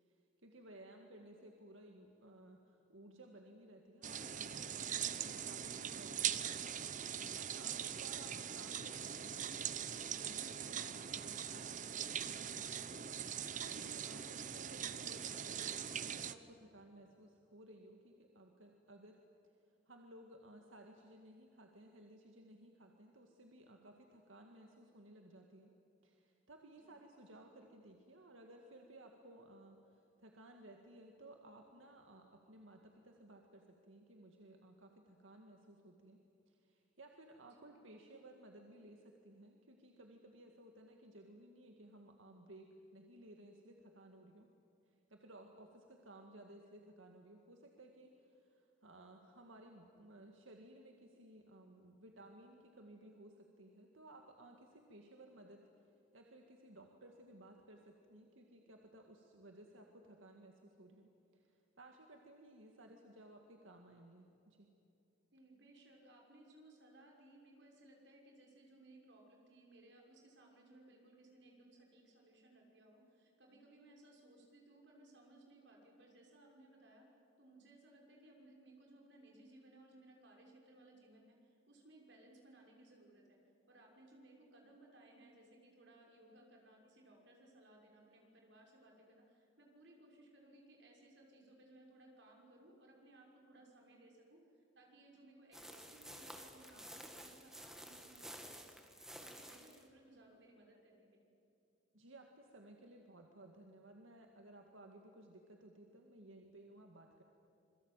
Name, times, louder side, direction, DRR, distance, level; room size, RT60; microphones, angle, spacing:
voice 1, 0.0-6.5 6.8-19.2 19.9-25.7 26.0-36.2 36.5-44.5 44.9-64.7 101.9-107.2, right 1 dB, 90° right, 3 dB, 2.1 m, -59 dB
voice 2, 1.1-1.4 26.8-26.9 37.6-37.9 65.3-77.0 77.4-83.4 83.7-98.7 99.2-101.2, right 1 dB, 65° right, 0 dB, 6.2 m, -62 dB
sound 1, 4.0-16.3, right 8 dB, 40° right, 0.8 m, -42 dB
sound 2, 95.5-99.9, equal, ahead, 2.0 m, -52 dB
27.5 x 22.0 x 9.1 m, 2.7 s
head